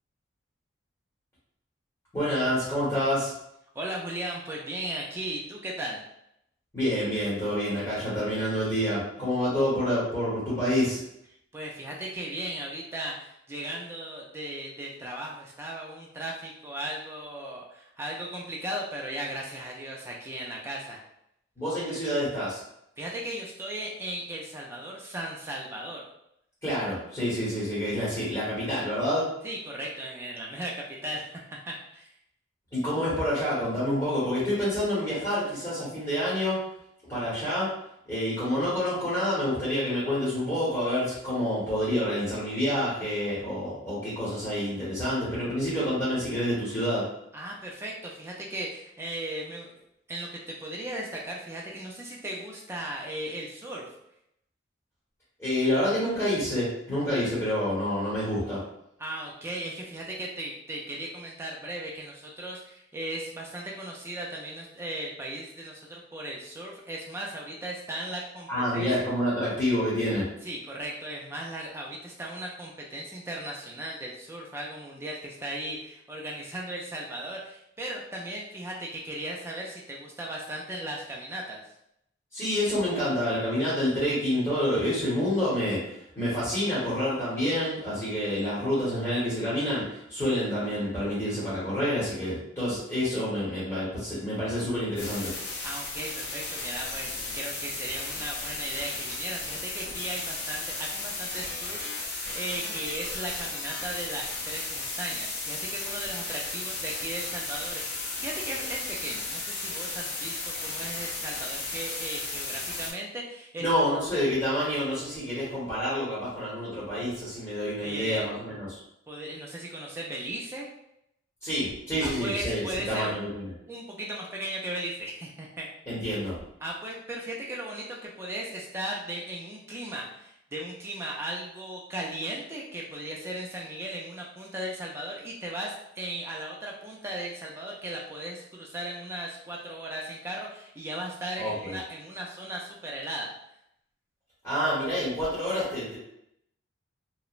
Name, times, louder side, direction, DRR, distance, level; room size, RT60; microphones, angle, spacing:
voice 1, 2.1-3.3 6.7-11.0 21.6-22.6 26.6-29.3 32.7-36.6 37.1-37.7 38.1-47.1 55.4-58.6 68.5-70.3 82.3-95.3 113.6-118.8 121.4-123.5 125.9-126.4 141.4-141.8 144.4-146.0, equal, 15° left, -10 dB, 1.0 m, -28 dB
voice 2, 3.7-6.0 11.5-21.0 23.0-26.0 29.4-32.1 47.3-49.7 50.1-53.9 59.0-68.9 70.4-81.6 95.6-113.6 117.8-118.3 119.1-120.7 122.0-123.1 123.7-125.7 126.6-143.3, right 1 dB, 10° right, -2 dB, 0.3 m, -37 dB
sound 1, 95.0-112.9, left 3 dB, 55° left, 0.6 m, -35 dB
2.9 x 2.0 x 2.4 m, 0.78 s
head